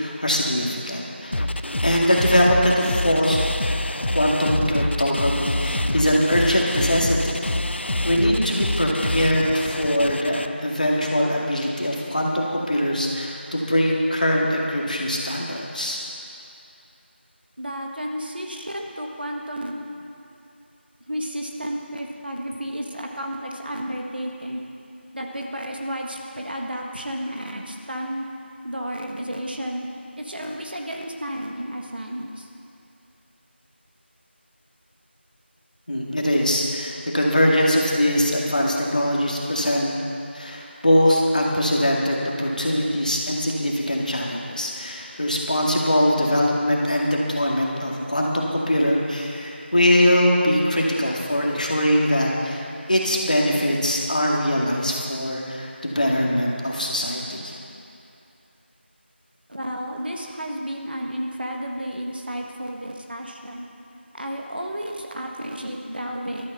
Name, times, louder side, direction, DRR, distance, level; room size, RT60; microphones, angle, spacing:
voice 1, 0.0-1.4 1.8-3.4 4.1-7.4 8.0-16.0 35.9-39.9 40.3-52.6 52.9-57.5, equal, 45° left, -2 dB, 2.2 m, -22 dB
sound 1, 1.3-10.5, left 1 dB, 65° left, 0.6 m, -26 dB
voice 2, 17.6-19.8 21.1-24.6 25.1-28.3 28.6-29.9 30.2-32.5 59.5-63.7 64.1-66.5, equal, 55° right, 1 dB, 1.7 m, -32 dB
14.0 x 12.5 x 5.6 m, 2.7 s
figure-of-eight pair, 180°, 6 cm